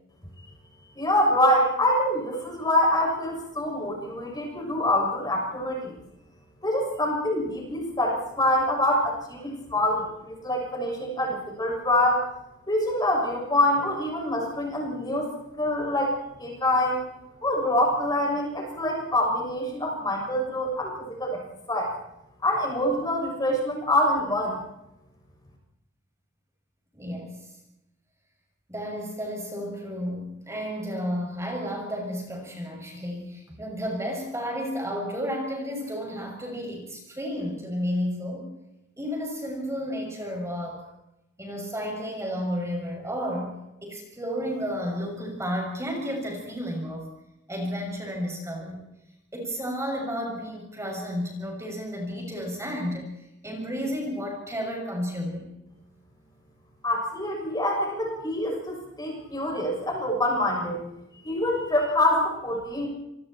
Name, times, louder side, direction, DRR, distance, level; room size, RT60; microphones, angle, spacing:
voice 1, 1.0-5.9 6.6-12.2 12.7-15.3 15.6-17.0 17.4-21.4 21.7-21.9 22.4-24.5 56.8-60.8 61.2-62.9, left 1 dB, 20° left, 0 dB, 6.6 m, -25 dB
voice 2, 26.9-27.5 28.7-38.5 39.0-40.9 41.4-47.1 47.5-48.8 49.3-55.5, equal, 15° right, 0 dB, 6.6 m, -32 dB
28.0 x 24.5 x 4.5 m, 0.88 s
head